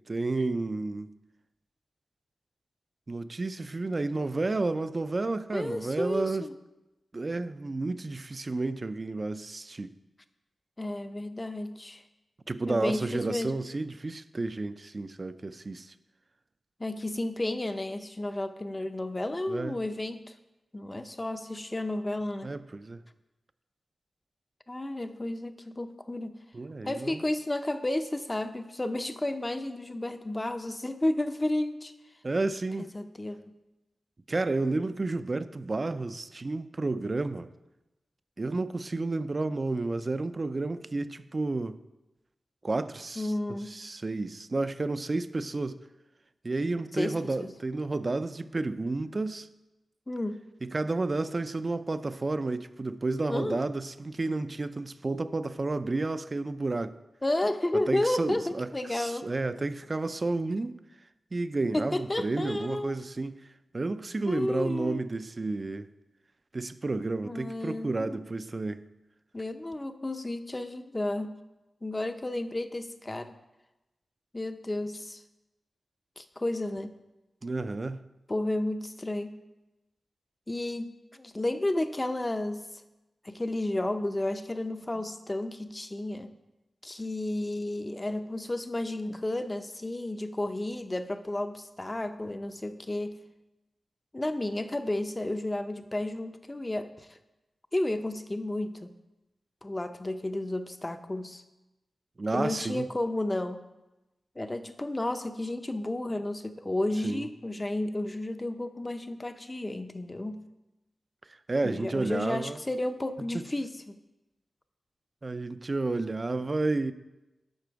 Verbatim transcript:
Tem notícia, filme, né? E novela, mas novela, cara, Isso, novela isso. é muito dificilmente alguém vai assistir. É verdade. Tipo, É da bem nossa difícil geração, mesmo. assim, é difícil ter gente, assim, sabe, que assiste. É que se empenha, né, em assistir novela, porque no- novela é um É, evento. Não é só assistir a novela, é, né? pois é. Cara, pois é, que loucura. É, Aí eu fiquei com eu... isso na cabeça, sabe? Principalmente com a imagem do Gilberto Barros assim na minha frente. É, sim. Pesadelo. Cara, eu lembro que o Gilberto Barros tinha um programa, eu não consigo lembrar o nome, mas era um programa que ia, tipo, quatro, Hum, seis, não, acho que eram seis pessoas. E aí iam ter seis roda... pessoas. tendo rodadas de perguntas, Hum. e cada uma delas estava em cima de uma plataforma, e, tipo, depois da rodada, Ah, assim, quem não tinha tantos pontos, a plataforma abria e elas caíam no buraco. ah, Até que, só, que legal. é, até que ficava só um e ganhava um prêmio, alguma coisa assim. Mas eu não consigo lembrar o nome Ai, desse, desse programa, vou ter que procurar ai, depois também. eu não vou conseguir te ajudar. Agora que eu lembrei desse cara, meu Deus, que coisa, né? Aham. O povo é muito estranho. E lembra daquelas, aqueles jogos, eu acho que era no Faustão que tinha, que era como se fosse uma gincana assim, de corrida para pular obstáculo e não sei o quê. Na minha cabeça, eu jurava de pé junto que eu ia, eu ia conseguir muito pular todos aqueles obstáculos, que Ah, não tinha sim, como não. Era tipo, nossa, que gente burra, não sei. Hoje sim. eu já, en- hoje eu já tenho um pouco mais de empatia, entendeu? É, a Hoje, gente hoje eu já acho que olhava, seria um pouco difícil. a gente olhava e.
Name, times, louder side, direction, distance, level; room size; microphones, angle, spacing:
voice 1, 0.1-1.1 3.1-6.5 7.1-9.9 12.5-15.9 19.5-19.8 22.4-23.0 26.5-27.2 32.2-32.9 34.3-37.5 38.4-41.8 42.6-43.3 43.7-45.8 46.4-49.5 50.6-56.9 57.7-60.8 61.3-63.4 63.7-65.9 66.5-68.8 77.4-78.0 102.2-102.9 107.0-107.3 111.5-112.6 113.3-113.5 115.2-116.9, right 3 dB, 30° right, 0.4 m, -31 dB
voice 2, 5.5-6.5 10.8-12.0 12.7-13.5 16.8-20.2 20.7-22.5 24.7-26.4 26.8-31.9 32.8-33.4 43.2-43.8 46.9-47.5 50.1-50.4 53.3-53.6 57.2-59.3 61.7-63.0 64.3-65.0 67.2-68.2 69.3-71.4 71.8-73.3 74.3-75.2 76.2-76.9 78.3-79.4 80.5-80.9 81.1-82.6 83.2-86.3 86.8-93.2 94.1-97.1 97.7-98.9 99.6-101.4 102.3-103.7 104.4-110.4 111.6-113.9, left 1 dB, 20° left, 0.5 m, -32 dB
12.0 x 6.0 x 4.6 m
wide cardioid pair, 140°, 0 cm